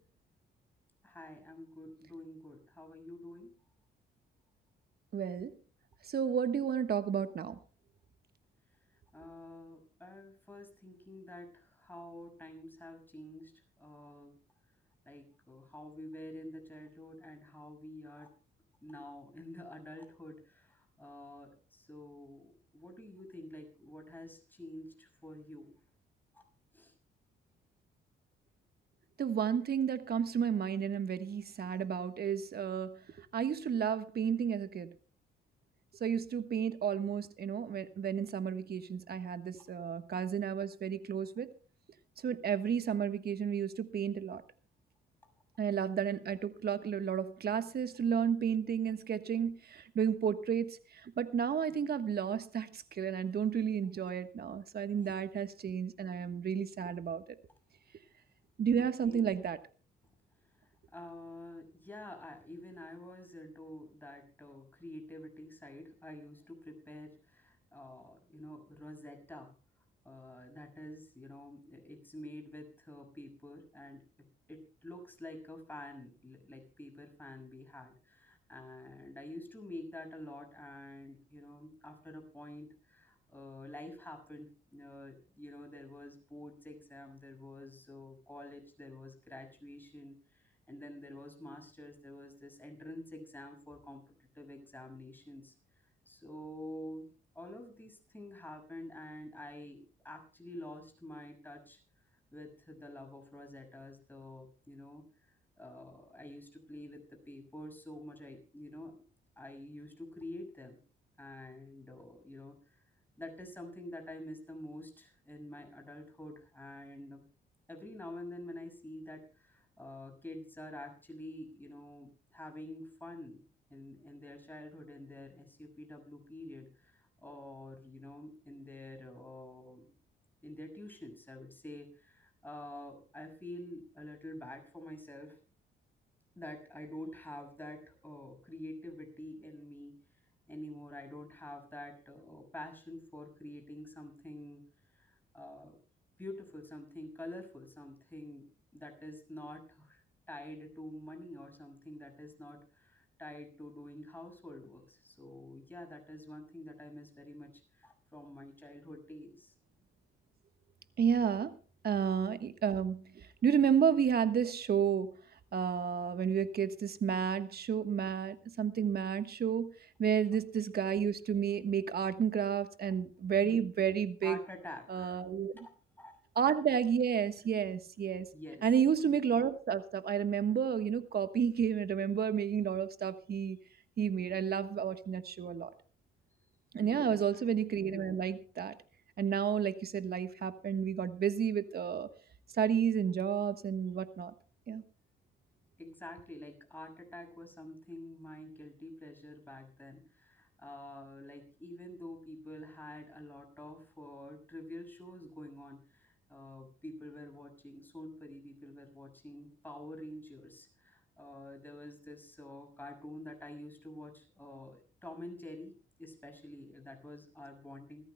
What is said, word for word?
Hi, I'm good, doing good. How are you doing? Well, so what do you want to talk about now? Uh, I first thinking that how times have changed, uh, like uh, how we were in the childhood and how we are now in the adulthood. Uh, so, what do you think? Like, what has changed for you? The one thing that comes to my mind and I'm very sad about is uh, I used to love painting as a kid. So I used to paint almost, you know, when, when in summer vacations, I had this uh, cousin I was very close with. So in every summer vacation, we used to paint a lot. And I loved that. And I took a lot, a lot of classes to learn painting and sketching, doing portraits. But now I think I've lost that skill and I don't really enjoy it now. So I think that has changed and I am really sad about it. Do you have something like Okay. that? Uh, yeah, I, even I was into that uh, creativity side. I used to prepare, uh, you know, Rosetta. Uh, that is, you know, it's made with uh, paper and it, it looks like a fan, li- like paper fan we had. And I used to make that a lot. And, you know, after a point, uh, life happened. Uh, you know, there was boards exam, there was uh, college, there was graduation, and then there was masters, there was this entrance exam for competitive examinations. So all of these things happened and I actually lost my touch with the love of rosettas. The you know uh, I used to play with the paper so much. I you know I used to create them, and uh, you know that is something that I miss the most in my adulthood. And every now and then when I see that uh, kids are actually you know having fun in in their childhood, in their SUPW period, or you know in their uh, in their tuitions, I would say, uh, I feel a little bad for myself that I don't have that uh, creativity in me anymore. I don't have that uh, passion for creating something uh, beautiful, something colorful, something that is not tied to money, or something that is not tied to doing household works. So, yeah, that is one thing that I miss very much from my childhood days. Yeah. Uh, um, do you remember we had this show uh, when we were kids? This mad show, mad something mad show where this this guy used to make make art and crafts and very very big Art Attack. uh, art bag. Yes, yes, yes. And he used to Yes. make a lot of stuff. Stuff. I remember, you know, copying him. I remember making a lot of stuff he he made. I love watching that show a lot. And yeah, I was Yes. also very creative and I liked that. And now, like you said, life happened. We got busy with uh, studies and jobs and whatnot. Yeah. Exactly, like Art Attack was something my guilty pleasure back then. Uh, like even though people had a lot of uh, trivial shows going on, uh, people were watching Sonpuri, people were watching Power Rangers. Uh, there was this uh, cartoon that I used to watch, uh, Tom and Jerry, especially. That was our bonding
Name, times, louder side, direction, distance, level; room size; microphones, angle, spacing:
voice 1, 1.0-3.5 9.1-14.4 15.0-18.3 18.8-25.7 26.3-26.4 26.7-26.9 55.0-55.1 58.8-59.3 60.6-69.5 70.0-95.5 96.1-97.1 97.3-101.8 102.3-105.1 105.6-109.0 109.4-110.8 111.2-112.6 113.2-117.2 117.7-129.9 130.4-135.4 136.4-140.0 140.5-144.7 144.9-145.8 146.2-148.5 148.7-159.5 173.4-173.6 174.2-175.2 175.6-176.2 178.3-178.7 186.8-187.2 195.8-215.7 216.0-218.1, left 1 dB, 10° left, 6.5 m, -48 dB
voice 2, 5.1-5.5 6.1-7.6 29.2-34.9 36.0-41.5 42.2-44.4 45.6-57.2 58.6-59.6 161.0-161.6 161.8-165.1 165.5-169.7 170.0-174.4 174.9-175.6 176.4-178.3 178.6-183.6 184.0-185.7 186.7-188.8 189.2-192.1 192.6-194.3 194.7-194.8, right 8 dB, 50° right, 1.3 m, -31 dB
27.5 x 14.0 x 2.3 m
cardioid pair, 90°, 20 cm